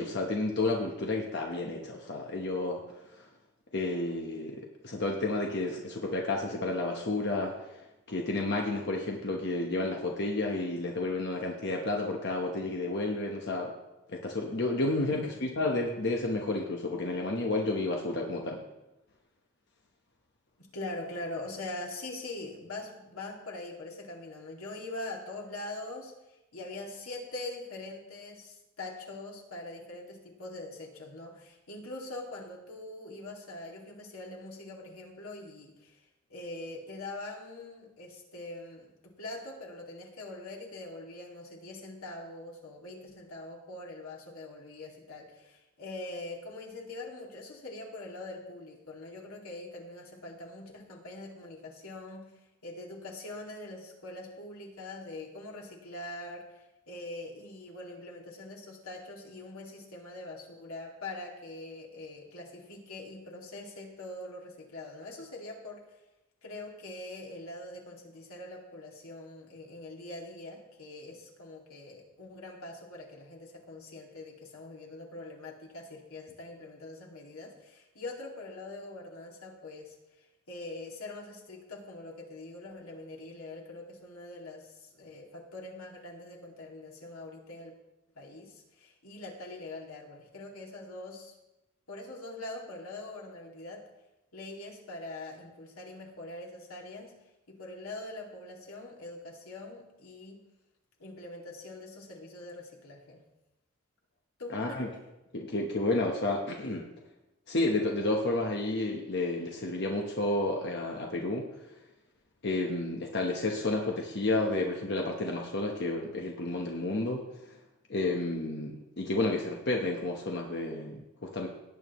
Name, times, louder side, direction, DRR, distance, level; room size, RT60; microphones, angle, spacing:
voice 1, 0.0-2.8 3.7-7.7 8.1-13.7 14.1-18.6 104.5-104.9 105.3-106.8 107.5-111.5 112.4-117.2 117.9-121.5, left 2 dB, 50° left, 1 dB, 1.0 m, -31 dB
voice 2, 20.6-26.1 26.5-36.0 36.3-52.3 52.6-65.8 66.4-79.9 80.5-87.7 88.2-91.3 91.9-93.8 94.3-97.2 97.5-100.4 101.0-103.2 104.4-105.0, left 2 dB, 85° left, -2 dB, 2.3 m, -43 dB
18.0 x 8.9 x 3.1 m, 0.98 s
head